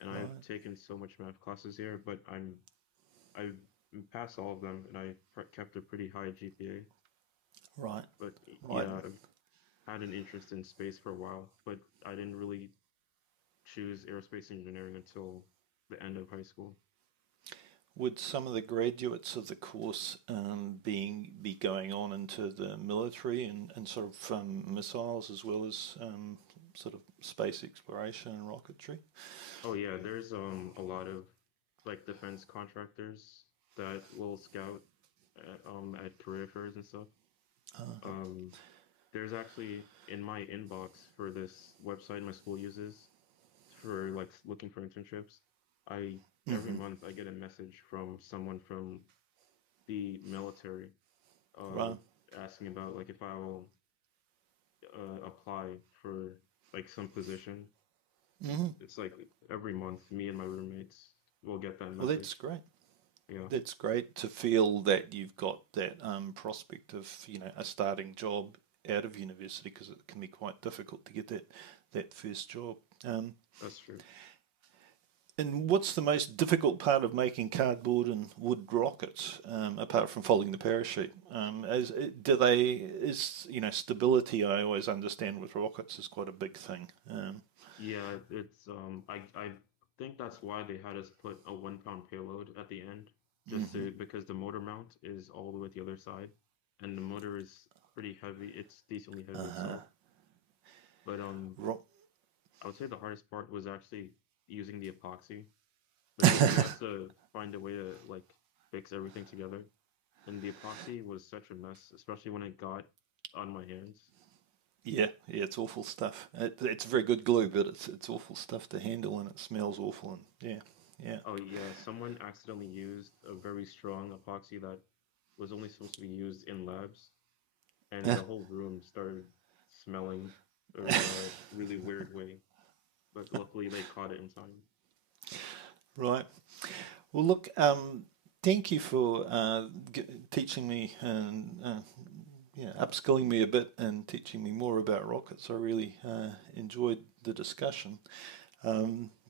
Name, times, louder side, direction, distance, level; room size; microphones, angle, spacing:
voice 1, 0.0-2.6 3.3-3.7 3.9-6.9 8.2-9.2 9.9-12.7 13.7-15.5 15.9-16.8 29.6-31.3 31.8-33.4 33.8-34.8 35.4-37.1 38.0-38.6 39.1-43.1 43.7-45.4 45.9-46.2 46.5-49.1 49.9-50.9 51.5-52.0 52.3-53.7 54.8-56.4 56.7-57.7 58.8-61.1 61.4-62.3 63.3-63.5 73.6-74.0 87.8-89.6 90.0-93.1 93.5-96.3 96.8-97.7 98.0-99.8 101.1-101.6 102.6-104.2 104.5-105.5 106.3-107.1 107.3-108.2 108.7-109.7 110.3-112.9 113.3-114.1 121.2-124.8 125.4-127.1 127.9-129.3 129.7-130.3 130.7-132.4 133.1-134.6, left 11 dB, 80° left, 1.4 m, -43 dB
voice 2, 18.0-29.7 37.7-38.1 46.5-46.8 51.7-52.0 58.4-58.7 62.0-62.6 63.5-68.5 68.8-73.7 74.2-74.3 75.4-87.8 93.5-93.9 99.3-99.8 100.7-100.8 101.6-101.8 106.2-106.8 110.7-110.9 114.9-120.6 121.0-121.2 121.5-121.7 128.0-128.2 130.8-131.5 133.7-133.9 135.2-136.2 136.5-138.0 138.4-149.1, right 8 dB, 80° right, 1.6 m, -33 dB
9.9 x 7.0 x 4.3 m
omnidirectional pair, 2.0 m